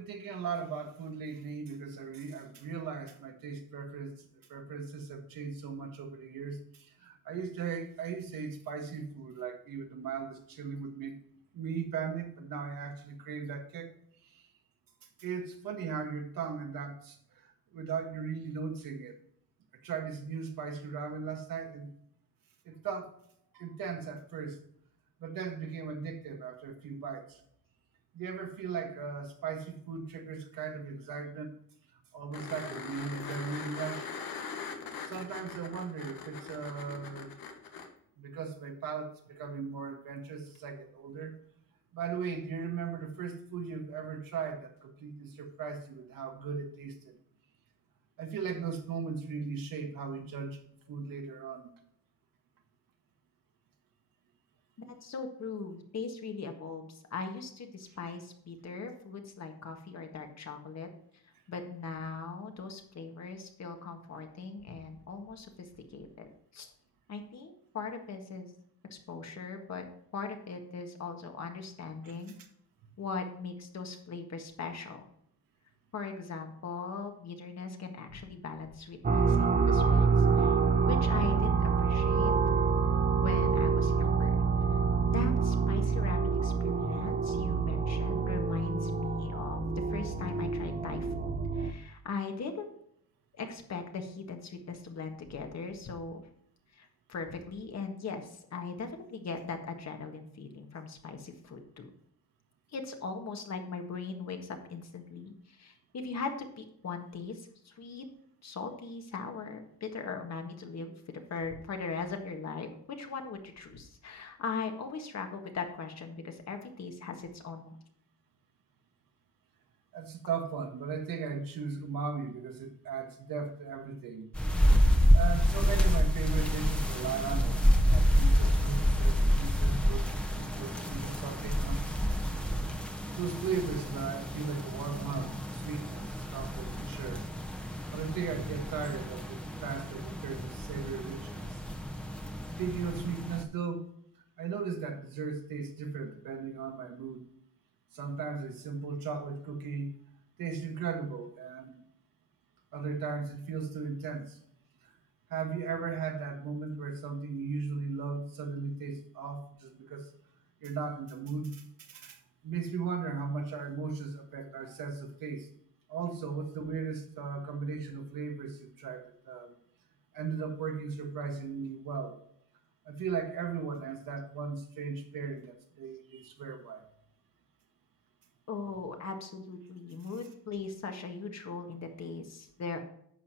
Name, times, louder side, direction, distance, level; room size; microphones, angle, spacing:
voice 1, 0.0-4.1 4.5-6.6 7.0-11.2 11.5-13.9 15.2-17.2 17.7-19.2 19.8-21.9 22.7-23.1 23.5-24.6 25.2-27.3 28.1-31.5 32.1-34.1 35.1-37.3 38.2-41.4 41.9-47.1 48.2-50.6 50.9-51.7 119.9-124.3 125.1-127.6 127.9-132.1 133.1-137.2 137.9-141.6 142.6-143.8 144.4-147.2 147.9-149.9 150.4-151.8 152.7-154.4 155.3-160.1 160.6-162.2 162.4-165.5 165.9-169.5 170.1-172.2 172.9-176.8, right 6 dB, 80° right, 1.6 m, -37 dB
sound 1, 32.3-37.9 40.6-40.7, left 6 dB, 90° left, 1.7 m, -41 dB
voice 2, 54.8-60.9 61.5-66.3 66.5-66.7 67.1-68.5 68.9-69.8 70.1-72.3 73.0-75.0 75.9-80.6 80.8-82.5 83.2-84.3 85.1-92.7 93.3-96.2 96.7-101.9 102.7-108.0 108.4-117.8 178.5-182.8, left 4 dB, 50° left, 1.7 m, -40 dB
sound 2, 79.0-91.7, right 5 dB, 25° right, 0.8 m, -27 dB
sound 3, 124.3-143.4, equal, 5° left, 1.1 m, -28 dB
11.0 x 7.3 x 2.9 m
cardioid pair, 125°, 34 cm